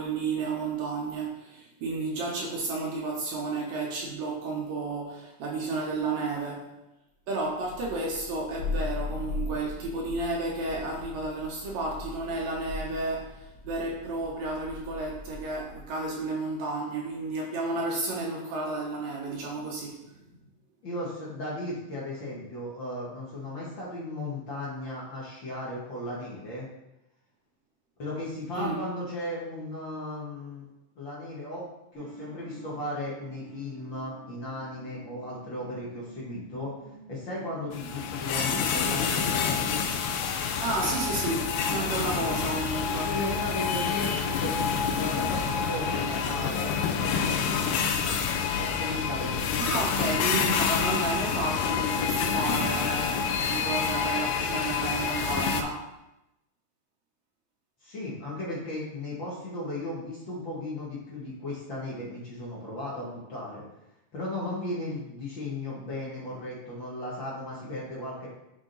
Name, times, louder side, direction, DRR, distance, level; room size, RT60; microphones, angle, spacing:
voice 1, 0.0-6.7 7.3-13.3 13.6-20.0 28.6-28.8 40.6-43.1 49.6-55.9, right 3 dB, 70° right, -2 dB, 2.1 m, -32 dB
Thunder, 7.6-16.0, left 3 dB, 85° right, 3.9 m, -38 dB
voice 2, 20.8-26.7 28.0-30.7 30.9-31.7 31.9-36.7 37.1-39.8 43.0-48.1 48.5-49.5 57.8-63.6 64.1-68.3, left 1 dB, 50° left, -7 dB, 1.6 m, -36 dB
sound 1, 31.9-39.0, right 3 dB, 5° right, 1.4 m, -48 dB
sound 2, 37.7-55.6, left 6 dB, 80° left, 1.5 m, -28 dB
7.4 x 3.6 x 3.9 m, 0.92 s
omnidirectional pair, 3.6 m